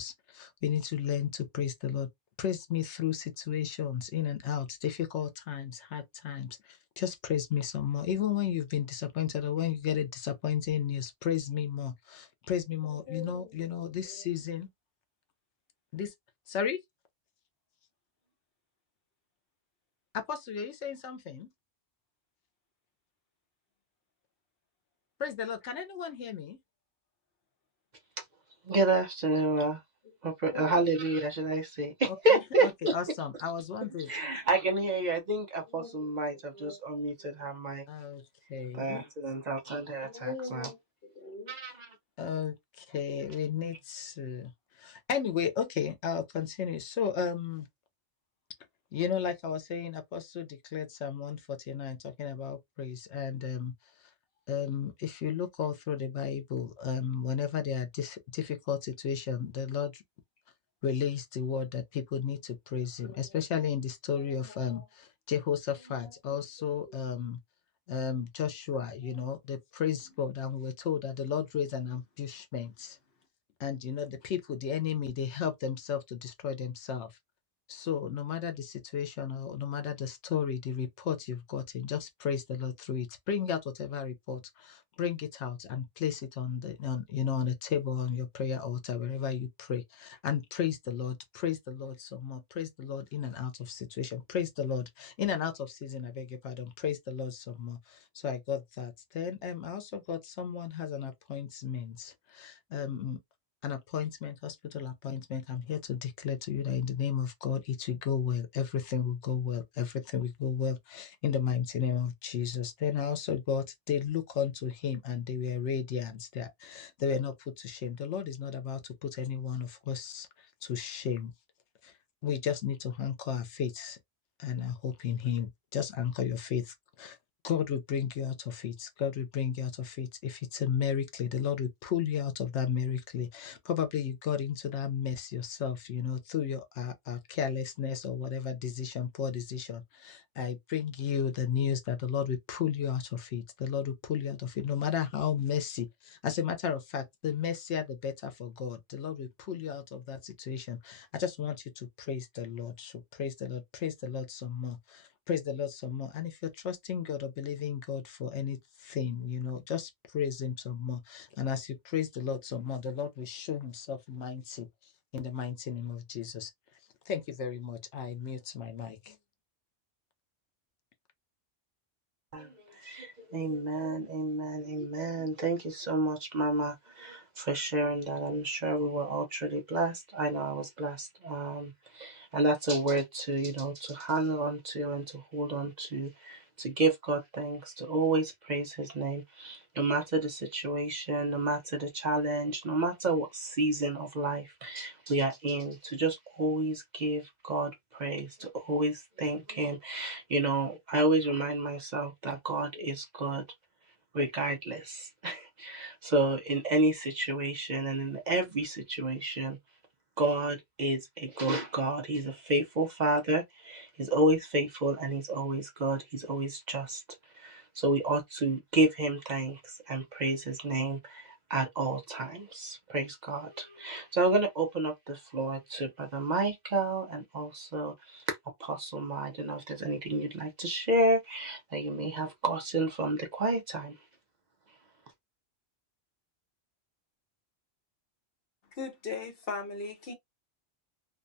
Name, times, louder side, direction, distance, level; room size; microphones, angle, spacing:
voice 1, 0.0-2.1 2.4-14.7 15.9-16.1 16.5-16.8 20.1-21.5 25.2-26.6 32.3-34.1 37.9-38.2 38.5-39.1 42.2-44.5 44.8-47.7 48.9-53.7 54.5-60.0 60.8-67.4 67.9-73.0 73.6-77.1 77.7-103.2 103.6-120.3 120.6-121.3 121.8-121.9 122.2-124.0 124.4-127.2 127.4-164.7 165.1-166.5 167.1-169.2, left 8 dB, 90° left, 0.9 m, -33 dB
voice 2, 12.8-14.2 30.4-30.8 35.7-36.1 36.5-37.5 40.0-40.8 41.2-41.5 63.0-63.4 64.3-64.8 65.9-67.0 68.7-68.8 238.7-240.1, left 4 dB, 60° left, 1.0 m, -42 dB
voice 3, 28.7-29.8 30.2-32.9 34.1-37.8 38.7-40.7 41.5-41.9 172.3-203.4 204.1-209.6 210.2-217.0 217.3-233.9, right 2 dB, 50° right, 0.6 m, -30 dB
2.6 x 2.2 x 2.5 m
omnidirectional pair, 1.2 m